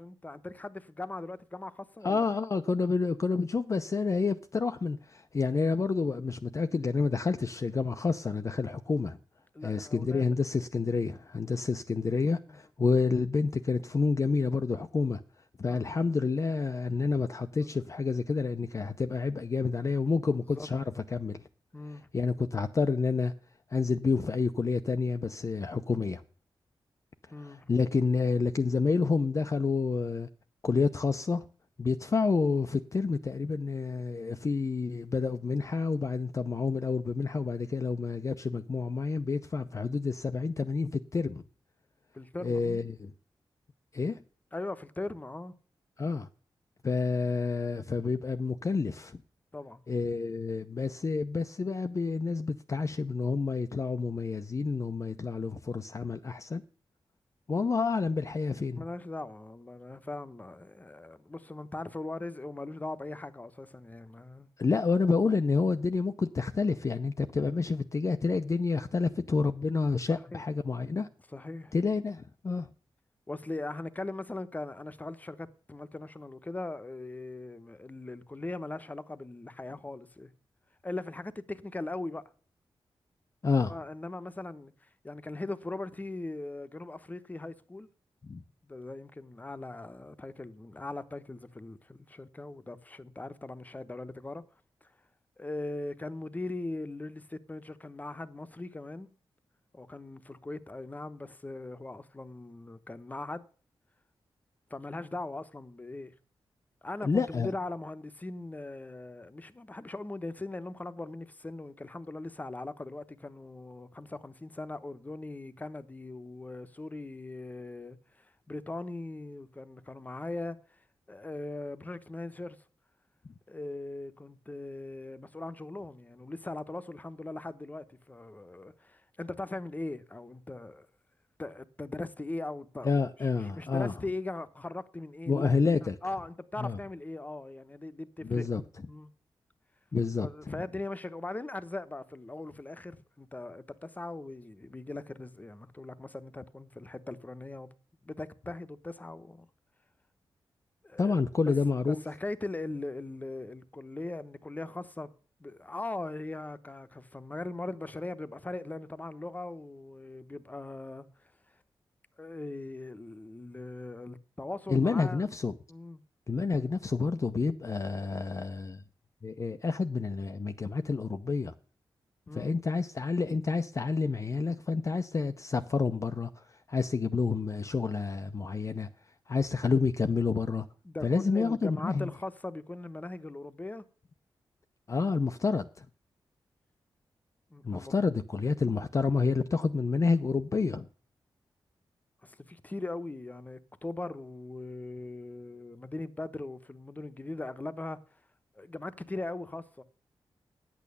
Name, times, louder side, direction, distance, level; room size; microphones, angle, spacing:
voice 1, 0.0-2.3 9.5-10.3 11.4-11.5 12.5-12.6 15.7-16.0 17.5-17.7 20.3-20.7 21.7-22.1 27.3-27.7 42.1-42.9 44.5-45.5 49.5-49.8 58.8-64.5 70.1-70.4 71.3-71.7 73.3-80.3 80.8-82.2 83.4-87.9 88.6-94.4 94.8-94.9 95.4-99.1 99.7-103.5 104.7-106.1 106.8-120.8 121.1-122.6 123.5-130.9 131.4-135.5 136.0-138.5 138.9-139.1 140.2-147.7 148.0-149.5 150.8-151.2 151.5-151.6 151.9-155.1 155.4-161.1 162.2-165.3 165.7-166.0 172.3-172.6 180.8-183.8 187.5-187.9 192.2-198.0 198.5-199.8, left 2 dB, 20° left, 1.0 m, -40 dB
voice 2, 2.0-9.2 9.6-15.2 15.6-20.8 21.1-21.4 22.1-23.3 23.7-26.2 27.4-30.3 30.6-31.4 31.8-41.4 42.4-43.1 43.9-44.2 46.0-46.3 46.8-49.2 49.9-56.6 57.5-58.8 64.6-71.1 71.7-72.7 83.4-83.7 88.2-88.4 107.0-107.5 132.8-133.9 135.3-135.9 136.6-136.8 138.3-138.6 139.9-140.6 151.0-152.0 164.7-165.5 166.3-168.8 169.2-171.5 172.3-176.4 176.7-178.9 179.3-180.7 181.0-182.1 184.9-185.8 187.6-190.9, left 4 dB, 35° left, 0.7 m, -29 dB
10.5 x 8.6 x 6.9 m
wide cardioid pair, 115°, 9 cm